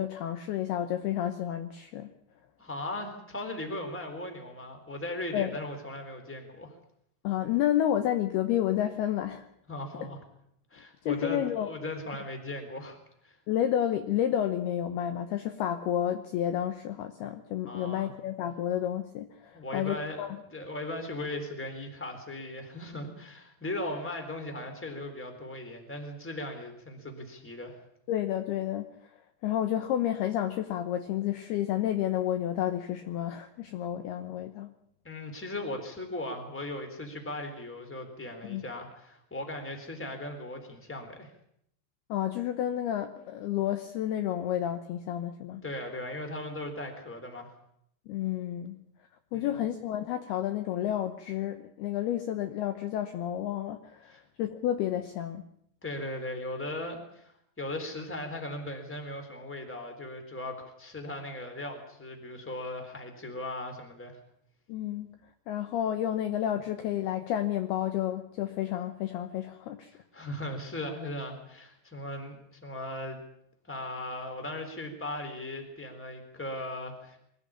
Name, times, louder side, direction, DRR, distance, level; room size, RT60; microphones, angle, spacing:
voice 1, 0.0-2.1 5.3-5.6 7.2-9.5 11.1-11.7 13.5-20.3 28.1-29.0 29.4-34.7 38.4-38.6 42.1-45.6 48.1-48.8 49.3-55.4 64.7-65.2 65.5-69.9, left 11 dB, 80° left, 8 dB, 2.3 m, -30 dB
voice 2, 2.6-6.7 9.7-10.2 10.7-13.0 13.2-13.4 17.6-18.1 19.5-27.8 35.0-41.3 45.6-47.5 49.3-49.6 54.0-54.2 55.8-64.2 69.9-73.2 73.7-77.2, left 1 dB, 5° left, 5 dB, 2.6 m, -38 dB
22.5 x 16.5 x 8.7 m, 0.73 s
omnidirectional pair, 5.8 m